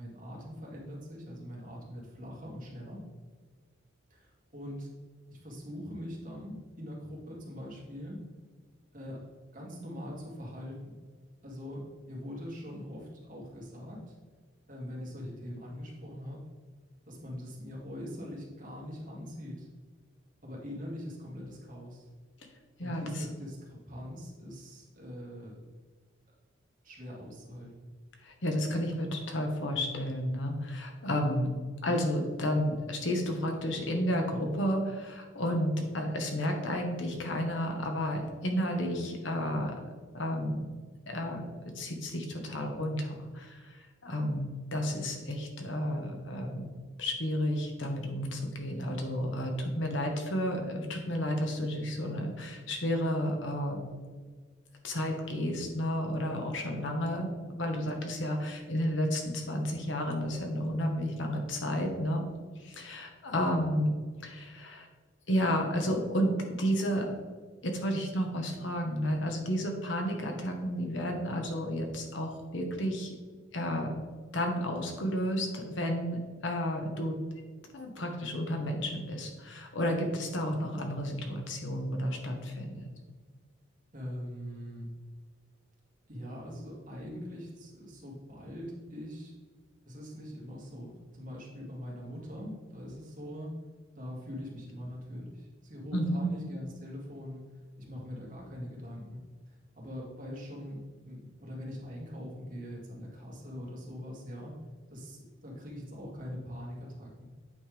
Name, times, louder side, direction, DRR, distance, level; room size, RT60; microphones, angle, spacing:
voice 1, 0.0-3.0 4.1-4.9 5.3-8.3 8.9-10.9 11.4-14.2 14.7-16.5 17.1-19.7 20.4-22.1 22.8-25.6 26.8-27.9 83.9-84.9 86.1-89.4 89.8-93.5 93.9-104.5 104.9-107.3, equal, 40° right, -3 dB, 2.0 m, -42 dB
voice 2, 22.8-23.2 28.2-31.5 31.8-39.7 40.1-40.6 41.1-41.4 41.7-46.7 47.0-53.8 54.8-62.2 62.6-63.9 64.2-64.9 65.3-67.1 67.6-73.2 73.5-73.9 74.3-77.4 77.7-82.9 95.9-96.3, equal, 65° left, 2 dB, 1.2 m, -32 dB
8.7 x 5.7 x 3.4 m, 1.4 s
head